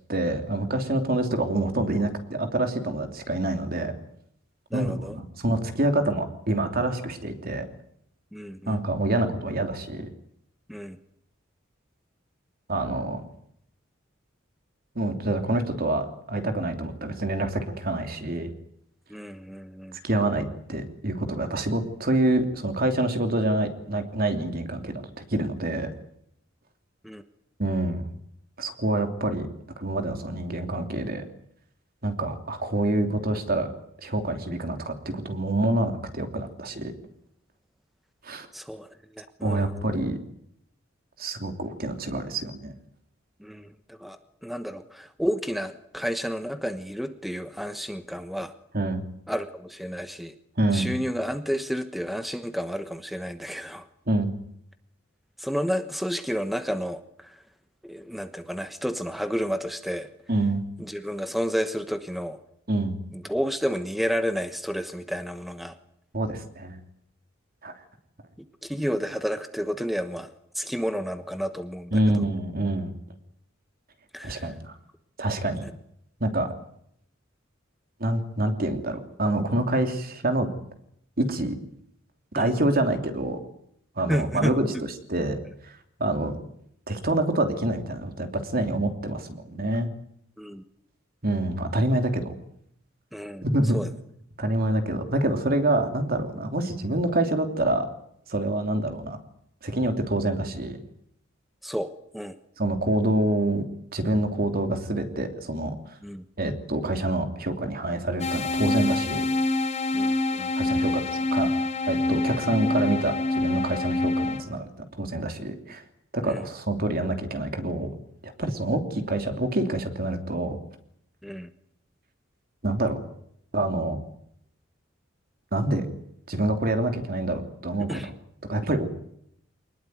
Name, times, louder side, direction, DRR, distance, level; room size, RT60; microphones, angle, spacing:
voice 1, 0.1-3.9 4.7-7.7 8.7-10.1 12.7-13.2 14.9-18.5 20.0-25.9 27.6-28.1 28.6-29.5 29.8-31.2 32.0-33.7 34.0-36.9 38.2-38.5 39.4-40.2 41.2-42.7 48.7-49.0 50.6-50.9 54.1-54.3 60.3-60.6 62.7-63.0 66.1-66.8 67.6-67.7 71.9-72.9 74.2-74.8 75.2-75.7 76.2-76.5 78.0-80.5 81.2-81.6 82.3-83.4 84.0-86.4 86.9-89.9 91.2-92.3 93.4-93.8 94.4-97.9 98.3-99.2 99.6-100.8 102.6-103.7 103.9-106.0 106.4-109.3 110.5-111.5 111.9-115.8 116.1-117.9 118.2-120.6 122.6-123.0 123.5-124.0 125.5-125.9 126.3-128.1 128.5-128.9, right 1 dB, 50° right, 6 dB, 3.1 m, -26 dB
voice 2, 4.7-5.2 8.3-8.8 10.7-11.0 19.1-20.0 27.0-27.2 38.5-38.9 39.2-39.9 43.4-44.2 44.4-48.5 49.3-50.3 50.7-53.9 55.4-57.4 57.8-60.1 60.8-62.4 63.1-65.7 68.6-71.9 74.1-74.5 75.6-75.7 82.3-82.6 84.1-84.5 90.4-90.6 93.1-93.4 93.7-93.9 101.6-102.3 106.0-106.2 109.9-110.5 116.2-116.5 121.2-121.5 127.8-128.1, equal, ahead, 9 dB, 1.2 m, -31 dB
sound 1, 108.2-114.4, left 2 dB, 35° left, 3.3 m, -26 dB
24.0 x 20.5 x 9.4 m, 0.72 s
head